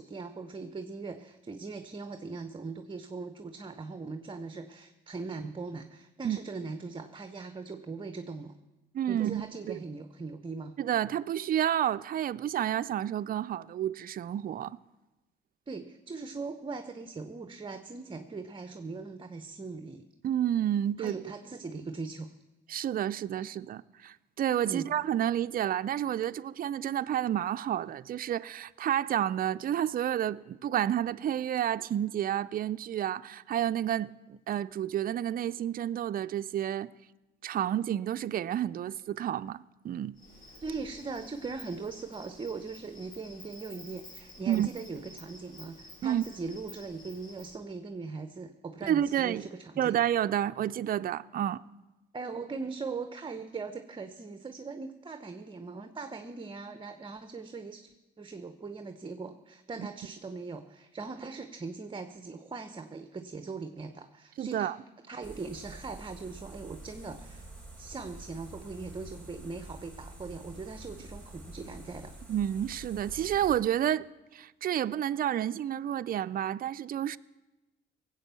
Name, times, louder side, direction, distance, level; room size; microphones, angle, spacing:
voice 1, 0.0-8.5 9.1-10.7 15.7-20.1 21.0-22.3 24.6-24.9 40.6-49.9 52.1-64.7 65.1-67.5 67.8-72.2, right 4 dB, 25° right, 0.8 m, -40 dB
voice 2, 8.9-9.8 10.8-14.8 20.2-21.2 22.7-36.9 37.4-40.2 44.5-44.7 46.0-46.2 48.9-49.5 49.8-51.6 59.8-59.9 64.4-64.8 72.3-74.1 74.3-77.2, right 10 dB, 45° right, 0.4 m, -30 dB
Insect, 40.2-47.6, left 1 dB, 45° left, 6.0 m, -51 dB
sound 1, 65.2-73.6, right 1 dB, 10° left, 4.2 m, -47 dB
18.0 x 8.2 x 6.9 m
cardioid pair, 90°, 20 cm